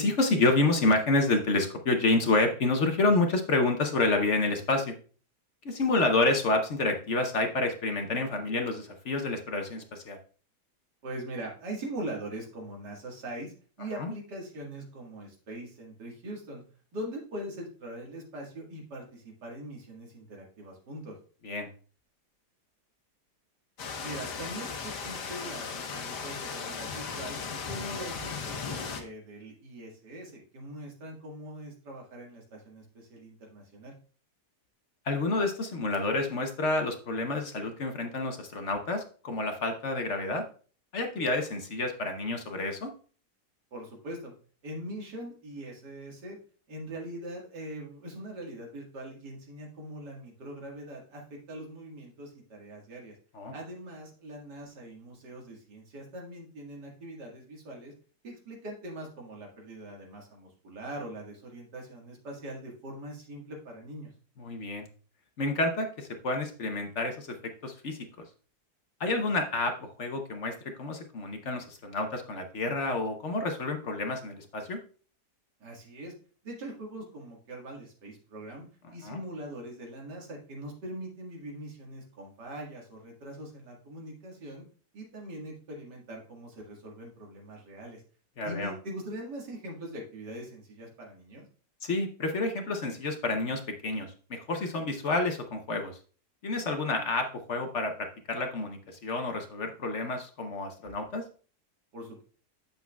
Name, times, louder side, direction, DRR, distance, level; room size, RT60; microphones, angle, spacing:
voice 1, 0.0-5.0 5.6-10.2 14.0-14.1 21.4-21.7 35.1-40.4 40.9-42.9 53.3-53.5 64.4-64.9 65.4-67.4 67.6-68.0 69.0-74.8 79.0-79.2 88.4-88.7 91.8-96.0 96.4-101.2, left 2 dB, 50° left, 5 dB, 1.0 m, -29 dB
voice 2, 11.0-16.6 16.9-21.2 24.0-27.4 27.7-33.9 43.7-44.3 44.6-46.4 46.7-53.1 53.5-57.9 58.2-64.1 75.6-76.1 76.4-84.6 84.9-88.0 88.4-91.5 101.9-102.2, right 1 dB, 85° right, 0 dB, 2.4 m, -42 dB
sound 1, 23.8-29.0, left 5 dB, 80° left, 1.6 m, -37 dB
8.2 x 6.8 x 2.3 m, 0.40 s
omnidirectional pair, 1.8 m